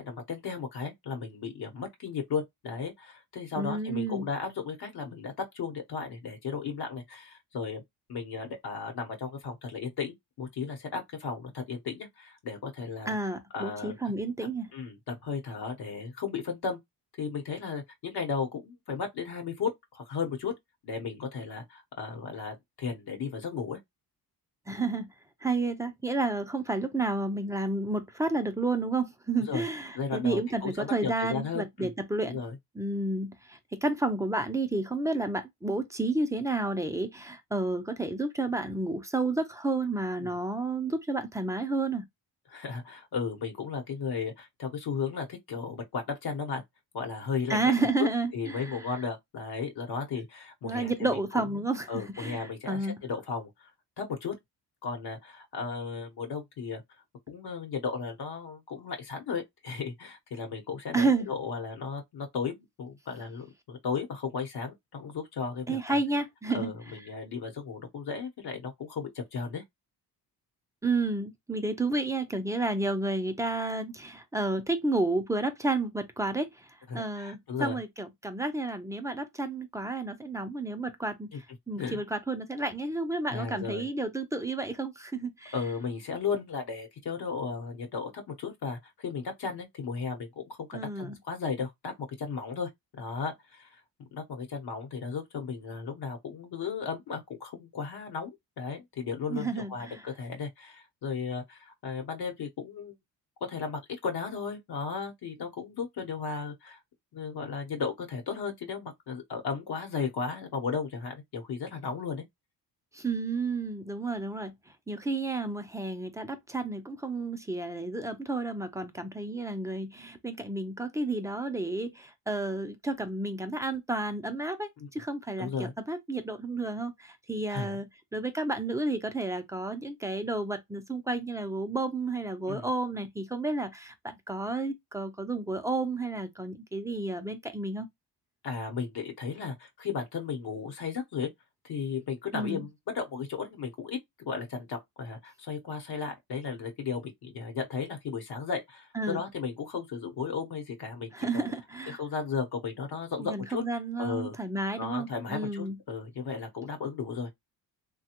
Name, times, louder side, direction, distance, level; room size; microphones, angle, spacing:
voice 1, 0.0-7.8 8.1-13.1 13.5-14.0 14.7-16.8 17.2-20.5 20.8-23.8 29.5-29.6 29.9-31.9 32.2-32.6 40.2-40.3 42.5-46.6 46.9-47.6 48.0-48.1 48.3-53.7 54.0-54.3 54.8-56.8 57.3-66.0 66.5-69.6 76.9-77.8 81.3-81.4 81.8-82.0 83.3-83.9 85.5-91.9 92.2-92.7 93.0-93.7 94.1-102.9 103.4-106.8 107.1-112.2 124.8-124.9 125.4-125.7 127.5-127.8 132.4-132.7 138.4-141.3 141.6-142.7 142.9-144.0 144.2-151.3 151.9-153.6 154.0-154.4 154.8-157.3, left 5 dB, 65° left, 1.0 m, -35 dB
voice 2, 3.6-4.3 13.1-14.7 24.7-25.1 25.4-32.4 32.8-42.0 47.5-49.0 50.6-53.0 60.9-61.3 65.7-66.7 70.8-76.7 76.9-85.5 90.7-91.2 99.3-100.1 112.9-114.5 114.9-137.9 142.3-142.6 148.9-149.2 151.1-152.0 153.2-155.8, right 2 dB, 10° right, 0.5 m, -31 dB
3.2 x 2.3 x 2.8 m
cardioid pair, 115°, 41 cm